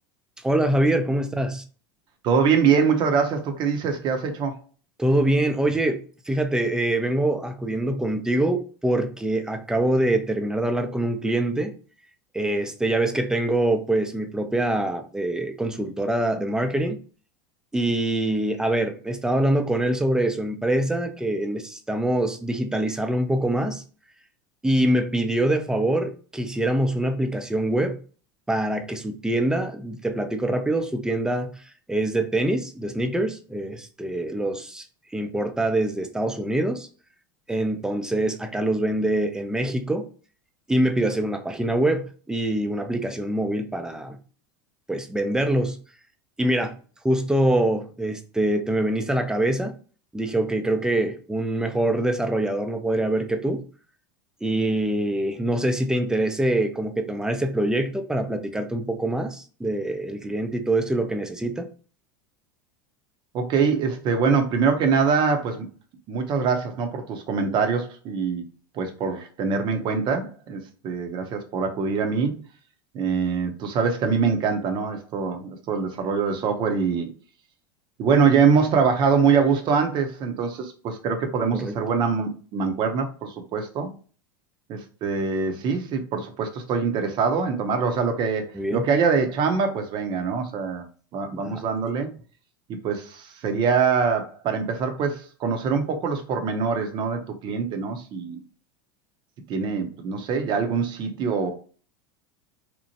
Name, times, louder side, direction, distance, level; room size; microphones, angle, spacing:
voice 1, 0.4-1.6 5.0-6.0 6.3-11.7 12.3-17.0 17.7-23.8 24.6-28.0 28.5-34.8 35.1-36.9 37.5-40.1 40.7-44.2 44.9-45.8 46.4-46.8 47.0-49.7 50.1-53.6 54.4-61.7 81.5-81.8 88.5-88.9 91.3-91.6, right 1 dB, 5° right, 0.4 m, -24 dB
voice 2, 2.2-4.6 63.3-65.7 66.1-68.5 68.7-72.4 72.9-77.1 78.0-83.9 84.7-92.1 92.7-98.4 99.5-101.5, right 5 dB, 45° right, 0.6 m, -24 dB
2.9 x 2.1 x 2.7 m
hypercardioid pair, 100°, 11 cm